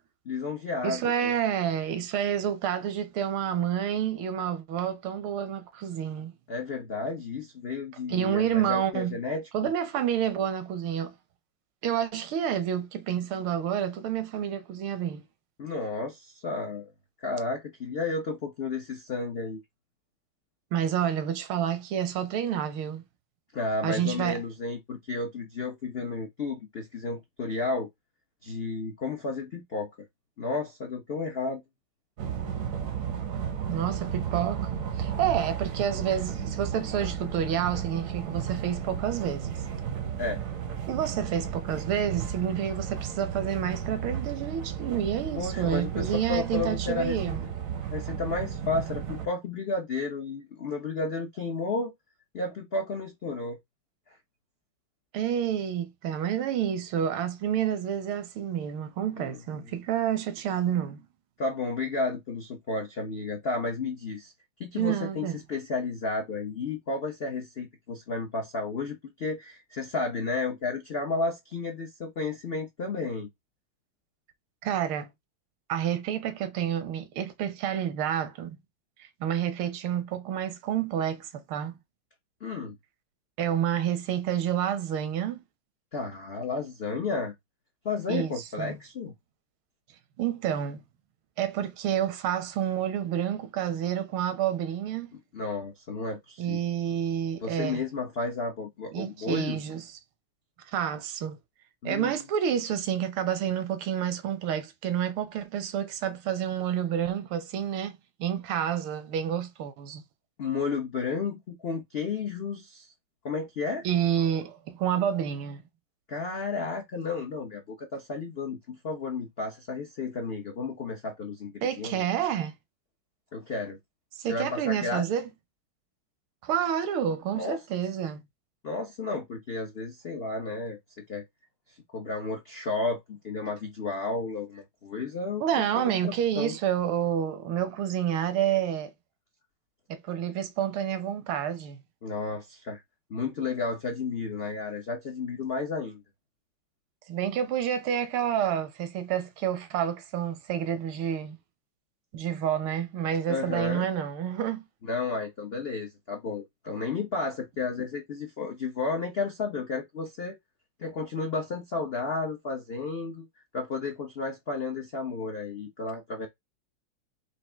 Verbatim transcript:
Isso lisonjeado. é, isso é resultado de ter uma mãe e uma avó tão boas na cozinha. É verdade, isso veio E de. um É, mas é o irmão. que? É Toda a genético? minha família é boa na cozinha. Eu acho que é, viu? Porque pensando agora, toda a minha família cozinha bem. Nossa, caraca, queria eu ter um pouquinho desse sangue aí. Mas olha, eu vou te falar que é só treinar, viu? Ah, A mais ou gente vai. menos, hein? Porque outro dia eu fui ver no YouTube, pesquisei um tutorial de como fazer pipoca. Nossa, deu tão errado. Nossa, pipoca. É, é porque às vezes, se você precisou de tutorial, significa que você fez poucas vezes. É, Se você fez poucas vezes, significa que você precisa fazer mais para aprender direitinho. E é isso, poxa, mas é. o pessoal Cozinha é tava falando que tentativa era e erro. a receita mais fácil, era pipoca e brigadeiro. E o meu brigadeiro queimou e a pipoca não estourou. Eita, mas é isso. As primeiras vezes é assim mesmo, acontece. Não fica chateado, não. Tá bom, obrigado pelo suporte, amiga. Tá, mas me diz, o que que De você tem se nada. especializado aí? Qual vai ser a receita que você vai me passar hoje? Porque você sabe, né? Eu quero tirar uma lasquinha desse seu conhecimento também. Cara, a receita que eu tenho me especializado é uma receitinha um pouco mais complexa, tá? Hum, É uma receita de lasanha. tá, lasanha? Lasanha é Isso. complexo? Então, é porque eu faço um molho branco caseiro com abobrinha Nossa, não é possível. e, Você é, mesma faz a abo- e o molho? queijos. Faço. É mais Hum, por isso, assim, que acaba sendo um pouquinho mais complexo, porque não é qualquer pessoa que sabe fazer um molho branco, assim, né? Em casa, bem gostoso. molho branco com queijos. Como é que é? E, e com abobrinha. Caraca, não, não, minha boca tá salivando. Por favor, me passa essa receita, amiga. Vamos começar pelos Você ingredientes? quer? Eu quero. Você Você vai quer passar aprender a grátis? fazer? Claro, com Nossa, certeza. nossa, não, porque às vezes, sei lá, né? Você quer se cobrar um workshop, entendeu? Uma videoaula, alguma coisa, eu tô Não, pronto amigo, pra que isso? Eu, o o meu cozinhar é, é por livre e espontânea vontade. Nossa, muito legal, te admiro, Nayara. Já te admiro mais ainda. Se bem que eu podia ter aquelas receitas que eu falo que são segredos de, de vó, né? Mas essa daí não é Aham. não. Não, ah, então beleza, tá bom. Então nem me passa, porque as receitas de, fo- de vó eu nem quero saber. Eu quero que você tenha- continue bastante saudável, fazendo, para poder continuar espalhando esse amor aí pela, através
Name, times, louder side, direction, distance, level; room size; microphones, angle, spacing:
voice 1, 0.2-1.3 6.5-9.7 15.6-16.9 17.2-19.6 23.5-27.9 28.4-29.9 30.4-31.6 40.2-40.4 45.3-47.4 47.9-51.9 52.3-53.6 54.1-54.2 59.2-59.7 61.4-64.3 64.6-73.3 82.4-82.8 85.9-87.3 87.8-89.1 95.3-96.6 97.4-99.6 101.8-102.2 110.4-112.9 113.2-113.9 116.1-122.0 123.3-123.8 124.3-125.1 127.3-127.6 128.6-130.8 131.1-131.3 131.7-136.5 142.0-142.8 143.1-146.0 153.3-153.9 154.8-160.4 160.8-163.2 163.5-166.3, left 3 dB, 70° left, 0.5 m, -32 dB
voice 2, 0.8-6.3 8.1-9.2 9.5-11.1 11.8-15.2 20.7-23.0 23.8-24.4 33.7-39.6 40.9-47.5 55.1-61.0 64.8-65.4 74.6-75.1 75.7-78.6 79.0-81.7 83.4-85.4 88.1-88.8 90.2-90.8 91.4-95.1 96.4-97.8 98.9-99.8 100.7-101.4 101.8-110.0 113.8-115.6 121.6-122.5 124.1-125.3 126.4-128.2 135.4-138.9 139.9-141.8 147.1-151.4 152.1-154.6, right 9 dB, 80° right, 1.6 m, -29 dB
sound 1, 32.2-49.3, right 8 dB, 60° right, 0.9 m, -34 dB
4.6 x 2.6 x 4.3 m
omnidirectional pair, 2.3 m